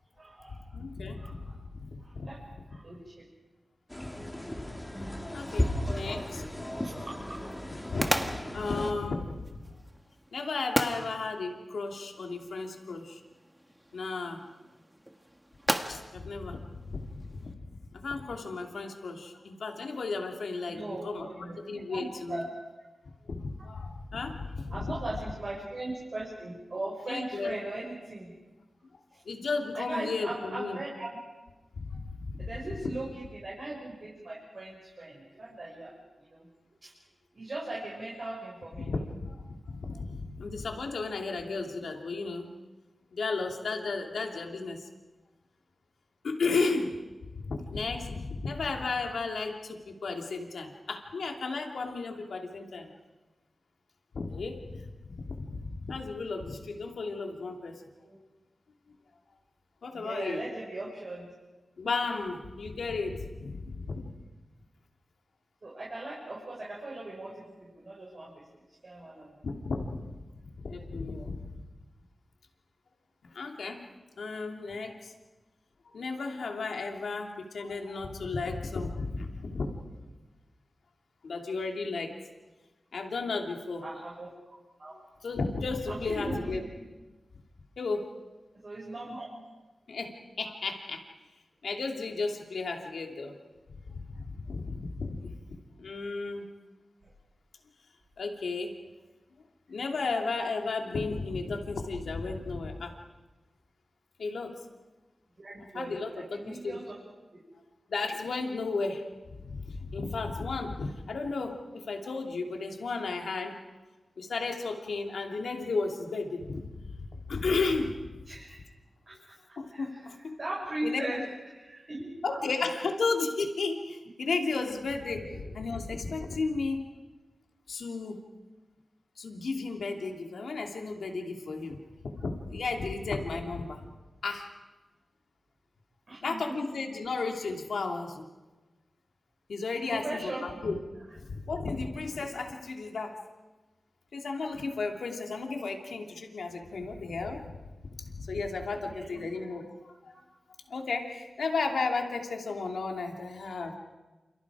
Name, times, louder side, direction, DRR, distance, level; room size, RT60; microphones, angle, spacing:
voice 1, 0.1-0.7 1.2-1.5 2.0-3.3 6.8-7.3 20.7-21.6 21.9-22.5 24.7-28.3 29.1-29.2 29.7-31.2 32.4-36.5 36.8-36.9 37.3-39.0 58.0-58.2 59.9-61.3 65.6-69.5 83.8-84.3 84.8-85.0 85.9-86.6 88.5-89.3 97.0-97.1 105.4-107.0 118.3-118.5 119.1-119.2 119.7-122.4 125.2-125.4 136.1-136.6 139.9-140.6 148.7-149.3, right 2 dB, 40° right, -4 dB, 5.9 m, -39 dB
voice 2, 0.7-2.3 5.3-6.4 7.9-8.2 8.5-9.5 10.3-13.2 13.9-14.4 15.9-17.5 17.9-22.4 23.3-24.9 27.1-27.6 29.2-30.8 31.8-32.5 38.8-42.5 43.1-44.9 46.2-47.0 47.4-52.9 54.1-54.7 55.2-57.8 59.8-60.4 61.8-64.1 69.4-70.1 70.6-71.4 73.2-73.8 74.2-75.1 75.9-79.8 81.2-82.1 82.9-83.8 85.2-86.6 87.8-88.1 89.9-91.0 91.6-93.3 93.9-95.3 95.8-96.5 98.2-98.8 99.7-103.0 104.2-104.6 105.6-106.8 107.9-109.0 109.4-113.6 114.2-118.0 119.6-120.4 120.8-121.3 122.2-125.3 125.5-126.8 127.7-128.2 129.2-131.8 132.2-133.9 134.2-134.5 136.2-138.3 139.5-140.8 141.2-143.2 144.1-147.5 148.0-150.1 150.7-153.8, left 3 dB, 85° left, 2 dB, 2.8 m, -34 dB
sound 1, 3.9-8.9, left 1 dB, 10° left, 2.8 m, -34 dB
sound 2, 5.8-17.5, right 1 dB, 10° right, 1.5 m, -37 dB
29.0 x 28.5 x 5.0 m, 1.2 s
wide cardioid pair, 145°, 0 cm